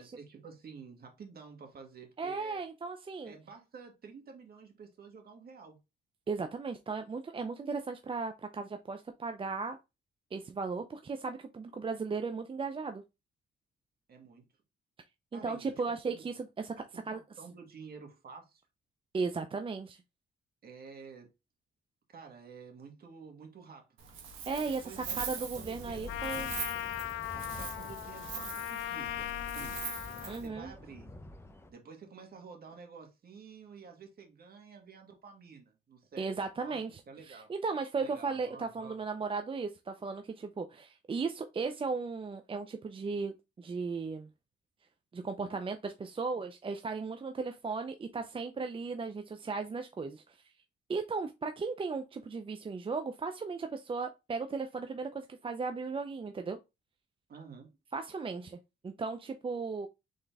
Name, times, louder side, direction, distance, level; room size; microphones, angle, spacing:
voice 1, 0.0-2.6 3.2-5.8 14.1-14.5 15.3-16.2 16.9-18.6 20.6-21.3 22.1-24.0 24.5-26.1 27.3-29.8 30.2-31.2 31.7-36.8 37.1-37.5 38.0-39.0 57.3-57.7, right 5 dB, 50° right, 1.9 m, -51 dB
voice 2, 2.2-3.3 6.3-9.8 10.3-13.0 15.3-16.7 17.1-17.2 19.1-20.0 24.5-26.5 30.3-30.7 36.2-37.0 37.3-44.3 45.1-50.2 50.9-56.6 57.9-58.6 58.8-59.9, right 4 dB, 25° right, 0.5 m, -36 dB
Wind, 24.0-30.5, right 6 dB, 85° right, 1.3 m, -42 dB
sound 1, 25.5-31.7, left 1 dB, 10° left, 0.8 m, -50 dB
Trumpet, 26.1-30.4, left 13 dB, 80° left, 0.4 m, -38 dB
4.0 x 3.8 x 3.5 m
cardioid pair, 90°, 20 cm